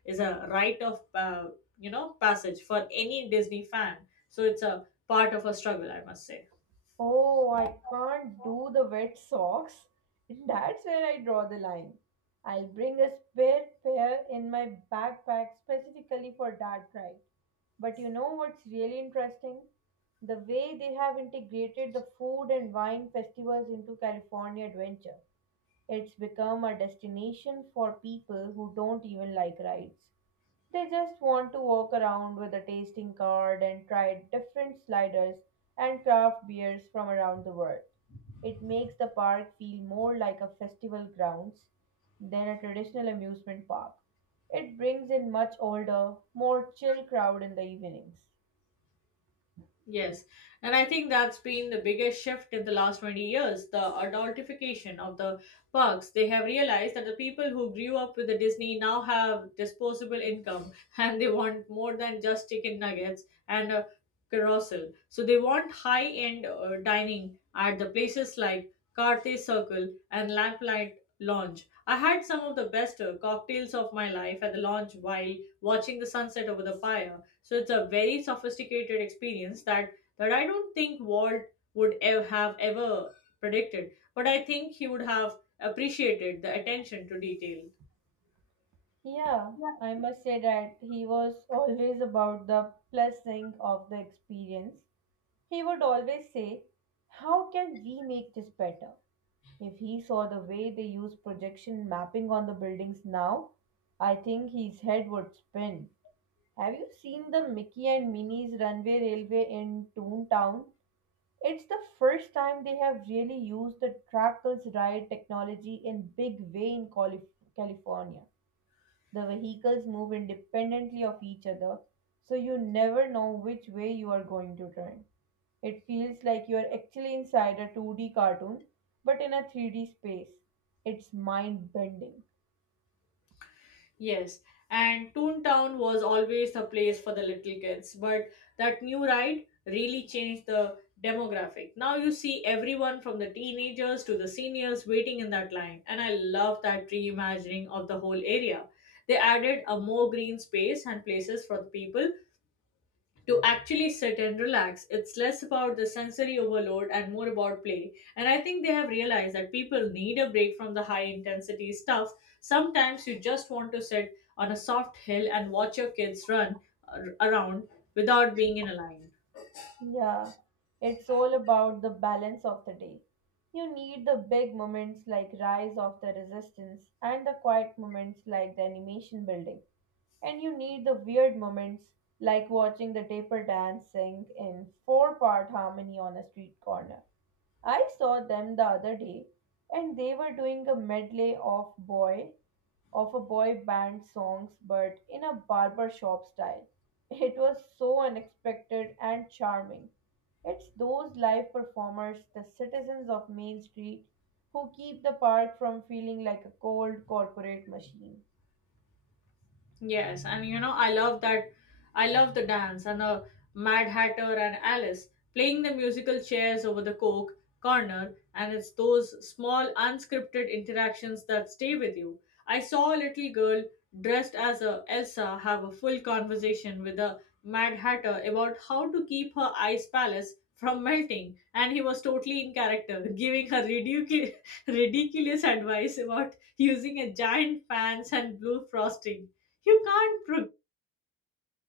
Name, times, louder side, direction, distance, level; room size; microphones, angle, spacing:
voice 1, 0.0-1.5 1.8-4.0 4.4-4.8 5.1-6.4 7.6-7.7 8.4-8.5 38.3-38.5 49.9-63.1 63.5-63.9 64.3-68.6 69.0-70.9 71.2-77.2 77.5-79.9 80.2-81.4 81.7-83.1 83.4-83.9 84.2-85.3 85.6-87.7 89.6-89.7 134.0-134.4 134.7-138.3 138.6-139.4 139.7-148.7 149.1-152.1 153.3-162.1 162.4-164.1 164.4-166.6 166.9-167.6 168.0-169.1 169.3-169.7 209.8-211.5 211.9-213.2 213.5-215.0 215.3-217.3 217.6-222.1 222.5-223.7 223.9-227.2 227.4-230.3 230.6-236.3 236.6-239.2 239.7-240.4, left 4 dB, 85° left, 1.3 m, -29 dB
voice 2, 7.0-9.8 10.3-12.0 12.4-17.1 17.8-19.7 20.2-25.2 25.9-29.9 30.7-35.3 35.8-37.8 38.4-41.5 42.2-43.9 44.5-48.1 89.0-94.8 95.5-96.6 97.1-98.9 99.6-103.5 104.0-105.9 106.6-110.7 111.4-117.2 117.6-118.2 119.1-121.8 122.3-125.0 125.6-128.6 129.0-130.3 130.9-132.2 169.8-170.3 170.8-173.0 173.5-179.6 180.2-181.8 182.2-187.0 187.6-189.3 189.7-192.3 192.9-196.6 197.1-199.9 200.4-204.0 204.5-208.2, right 6 dB, 80° right, 0.8 m, -31 dB
3.9 x 2.3 x 2.7 m
cardioid pair, 90°, 30 cm